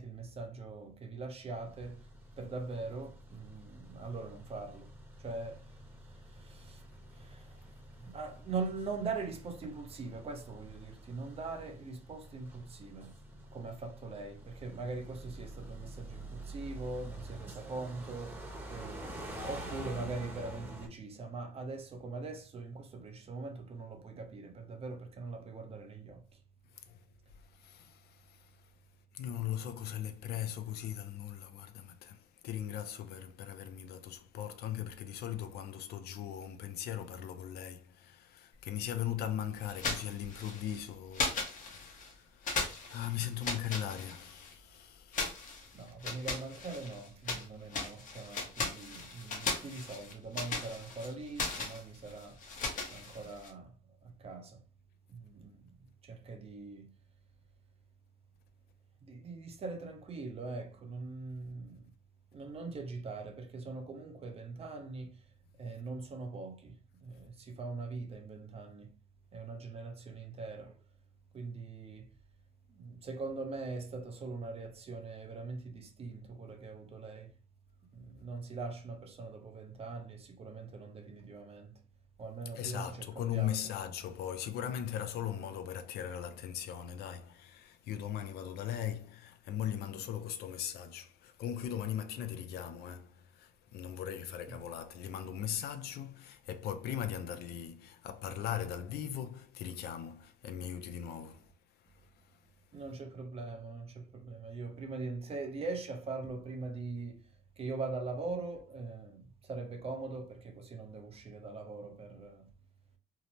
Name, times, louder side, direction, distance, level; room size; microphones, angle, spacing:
voice 1, 0.0-2.1 2.4-4.9 5.2-5.8 6.3-6.9 7.1-7.6 8.0-18.4 18.7-26.2 45.7-52.4 52.9-53.8 54.0-54.6 55.1-56.9 59.0-61.9 62.3-65.2 65.6-66.8 67.0-69.0 69.3-70.8 71.3-72.1 72.7-77.3 77.9-81.8 82.2-83.6 102.7-107.3 107.6-112.5, right 3 dB, 35° right, 0.6 m, -42 dB
sound 1, 1.5-20.9, right 1 dB, 10° right, 0.9 m, -48 dB
voice 2, 27.3-28.7 29.1-45.8 82.6-101.5 101.8-102.4, left 10 dB, 70° left, 0.4 m, -39 dB
sound 2, 39.7-40.8 41.1-42.1 42.4-44.5 45.1-47.5 47.7-53.5, left 3 dB, 50° left, 0.8 m, -38 dB
2.7 x 2.0 x 3.0 m
cardioid pair, 110°, 17 cm